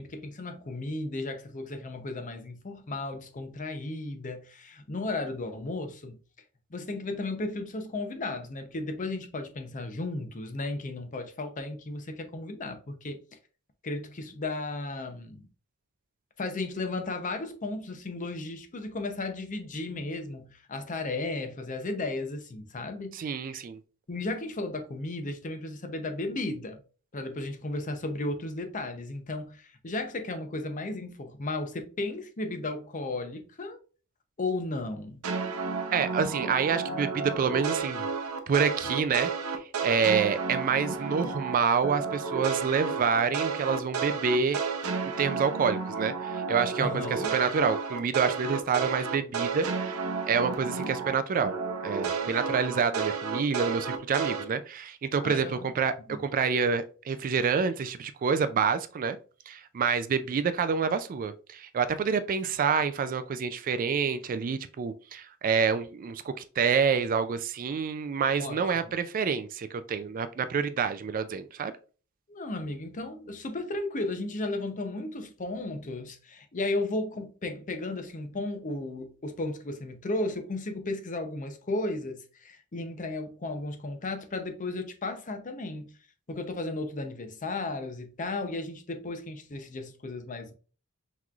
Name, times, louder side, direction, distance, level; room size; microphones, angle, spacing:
voice 1, 0.0-6.2 6.7-13.2 13.8-15.5 16.4-23.6 24.1-26.8 27.1-33.8 34.4-35.2 46.8-47.3 55.2-55.7 56.1-56.2 68.4-68.9 72.3-85.9 86.3-90.5, left 2 dB, 35° left, 0.7 m, -34 dB
voice 2, 23.1-23.8 35.9-38.1 38.5-44.6 45.0-50.0 50.3-51.5 51.8-59.2 59.5-71.7, right 6 dB, 40° right, 0.3 m, -28 dB
sound 1, 35.2-41.5 41.8-51.1 51.4-54.4, right 5 dB, 75° right, 0.7 m, -32 dB
5.7 x 3.1 x 2.4 m
head